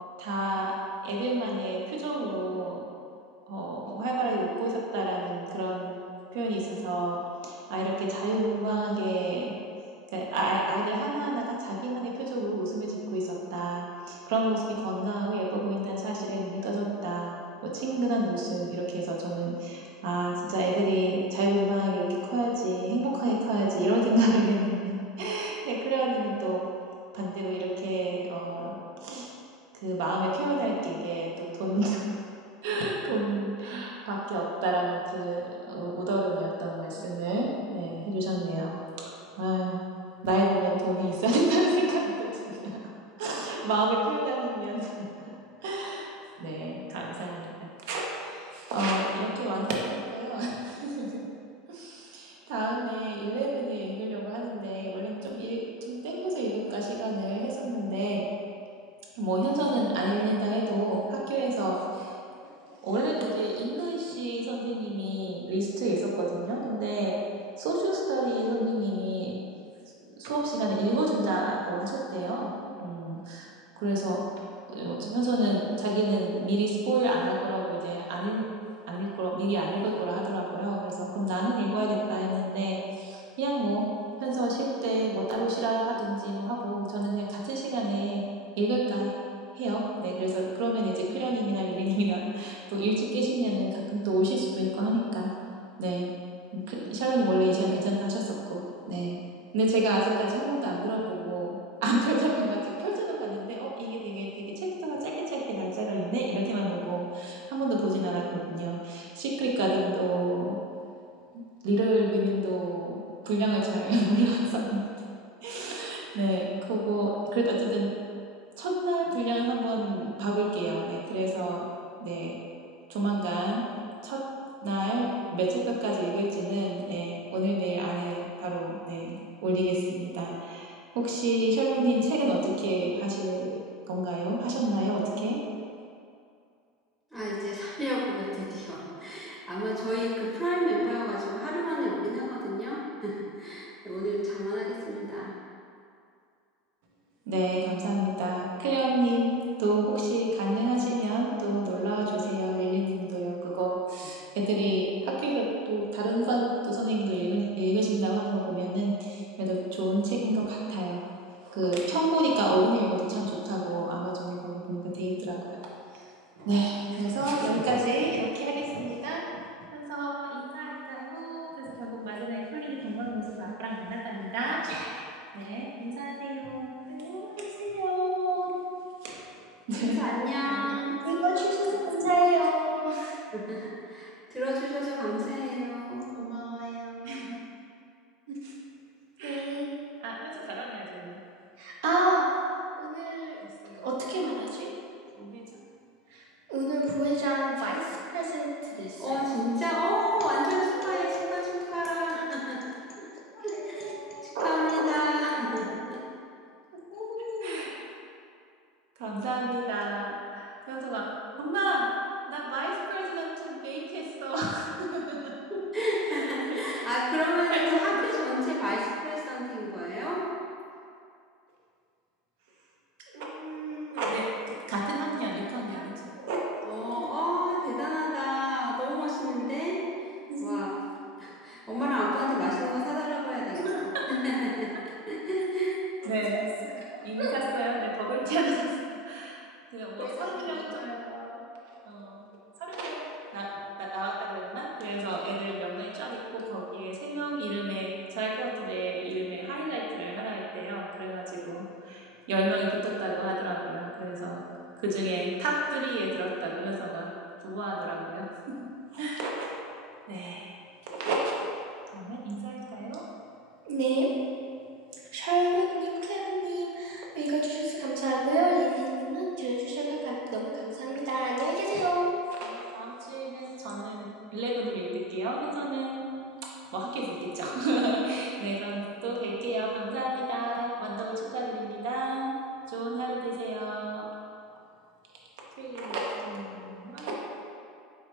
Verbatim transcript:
다 애들만의 표정으로 어 활발하게 웃고 있었다라는 그런 표현이 있어서 아 이렇게 자유분방하게 그러니까 아 아이들 하나하나가 자기만의 표정으로 웃음을 짓고 있었다. 그런 모습이 건강하고 예뻐 보인다는 사실을 믿어줬다. 뭐 친근한 모습 이렇게 해서 저는 '아 진짜 애들이 자유분방하게 이렇게 커야지. 행복하게 커야지.' 이런 생각을 했는데 네 클레어 님은 또 반대로 이렇게 어 그 마음을 표현할 게 이게 또 돈 돈밖에 없다라는 그 어 묻어름이었던 말씀을 네 해 주셨네요. 아유 나이 들면 돈이 있어야 된다는 생각도 드네요. 마음을 표현하기 위한 네 감사합니다. 어 이렇게 완성했고요. 다음에 일레븐을 읽으려고 하는데 원래는 좀 읽 좀 땡겨서 읽을까 시간을 했었는데 뭐 현서는 안 읽는다 해도 학교에서 원래는 이제 잉글리시 선생님이 리스트에 있었거든요. 근데 소셜 스터디 선생님이 수업 시간에 읽어준다고 하셨대요. 음 그래서 어 현서는 자기는 미리 스포일 안 할 거라고 이제 안 읽 안 읽을 거라고 미리 안 읽을 거라 하더라고요. 그래서 '그럼 나는 읽어야겠다.' 했는데 그냥 뭐 현서 쉴 때 뭐 따로 쉬라 하든지 뭐 하고 저는 그냥 같은 시간에 읽을까 해요. 네 그래서 그러면 이제 클레어 님이나 릴리 님이랑 또 일찍 깨시면은 가끔 또 오실 수도 있고 하니까 네 그 샬롯 님 원래 이 시간 괜찮다 하셨었고 네 근데 제가 아직까지 한 번도 안 들어보고 안 펼쳐 가지고 펼쳐는 봤는데 '어 이게 되게 되게 챕터가 짧게 짧게 날짜가 있네.' 이렇게만 보고 한 번도 보진 않았거든요. 시크릿 가든도 리틀 위멘도 분량을 잘 몰랐었는데 네 그거 그래도 어쨌든 첫날 분량 한번 봐 볼게요. 네 그래서 네 조만간 첫날 몇 챕터까지 읽을지는 네 오늘 내일 안에 바로 네 올리겠습니다. 혹시 샬롯 님 책은 어떻게 하실 건가요? 하셨나요? 어떻게? 아 이제 하려고요 드디어. 아마 저희 그 프라임 멤버여 가지고 하루 만에 오긴 하거든요. 오늘 장만하겠습니다. 네 감사합니다. 클레어 님 또 혹시 가능하시면 또 놀러와 주세요. 릴리 님도요. 그거 애들이 학교에 또 다른 선 또 선생님도 읽으 읽으신다고 하는 거 보면은 그래도 좋은 책인 것 같아요. 그 처음 보니까 어른이 읽어도 참 좋다고 아마존에 거기 보니까 돼 있더라고요. 네 그래서 여기까지 이렇게 하겠습니다. 현서 인사할까요? 그래서 결국 마지막에 폴린이 건강한 모습으로 아빠랑 만났답니다. 네 인사하세요. 안녕. 읽어주셔서 감사해요. 들어주셔서 감사해요. 고마워요. 네. 아, 현서 잘하네, 아, 오늘 어떻게 말하지? 부회장. 오늘 부회장 바이스 프레젠트 됐어요. 어, 진짜? 어, 완전 축하해. 축하, 축하. 축하합니다. 감사합니다. 현서가 엄마 나 바이스 프레지던트 메이크했어. 아 그러면 그 학교 전체 바이스 프레지던트인 거예요? 음, 네 같은 학년 육 학년이죠. 어, 어 대단하다. 너무 멋있는데. 와 엄마랑 아빠한테 맛있는 거 사달라고 해야 되겠다. 네 이미 샀어요. 근데 버블티 하나 샀어요. 그 뭐 서류랑 어 서류 나 나 나왔다고 했나? 그래서 애들 명단이 쫙 있고 거기에 세 명 이름에 자기들의 이름에 하이라이트를 하라 했대요. 그래가지고 열 명이 붙었다고 하더라고요. 그래서 그 중에 탑 삼에 들었다고 현서가 부부하더라고요. 네. 그러면 인사할까요? 네. 샬롯님, 클레어님 읽어주셔서 감사하고요. 릴리님은 들어주셔서 너무 감사합니다. 안녕히 계세요. 다음 주에는 저는 일레븐을 읽을게요. 현서는 뭐 학교에서 읽겠죠. 네, 그럼 또 뵐게요. 감사합니다. 완독을 축하드립니다. 좋은 하루 되세요.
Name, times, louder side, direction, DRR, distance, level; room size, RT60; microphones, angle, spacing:
voice 1, 0.2-0.7 1.0-2.8 3.5-6.0 6.3-9.5 10.1-17.4 17.6-26.7 27.1-29.3 29.7-32.1 32.6-38.8 39.4-39.8 40.2-42.8 43.2-45.3 45.6-46.1 46.4-51.2 51.7-58.2 59.1-62.2 62.8-67.2 67.6-69.4 70.2-72.5 72.8-73.5 73.8-74.2 74.7-78.4 78.9-83.9 84.2-88.2 88.6-89.2 89.5-95.3 95.8-96.1 96.5-99.2 99.5-110.6 111.3-114.8 115.4-117.9 118.6-121.7 122.0-122.3 122.9-123.6 124.0-124.2 124.6-135.4 147.3-161.0 161.4-165.6 165.9-166.1 166.3-169.4 169.7-175.1 175.3-178.5 179.0-179.2 179.7-180.0 181.0-183.2 187.0-187.4 188.4-188.5 189.2-189.7 190.0-191.2 191.6-192.3 192.8-193.4 193.6-194.7 195.1-195.6 196.1-199.2 203.8-203.9 204.3-204.5 204.8-204.9 207.4-207.7 209.0-211.1 211.4-211.9 212.3-215.3 216.1-216.8 217.5-217.9 223.1-224.3 224.7-226.4 226.8-227.1 230.3-230.7 233.5-233.9 236.0-239.4 239.7-240.9 241.9-242.2 242.6-243.0 243.3-243.5 243.8-254.4 254.8-257.1 257.4-258.6 258.9-259.5 260.1-260.5 260.9-261.2 261.9-263.0 263.6-264.1 265.1-276.1 276.7-282.3 282.7-284.1 285.6-287.1, right 1 dB, 80° right, -2 dB, 0.8 m, -29 dB
voice 2, 137.1-145.3 179.8-181.0 183.3-186.1 199.0-203.1 203.4-203.9 204.4-206.0 215.5-220.3 226.6-230.7 231.2-235.8, equal, 5° right, -7 dB, 0.8 m, -30 dB
voice 3, 180.5-181.9 186.1-187.3 200.4-201.4 203.1-204.7 205.0-206.0 206.9-207.7 240.0-241.4, left 1 dB, 50° left, -2 dB, 0.9 m, -40 dB
4.7 x 3.2 x 3.1 m, 2.4 s
supercardioid pair, 135°, 0 cm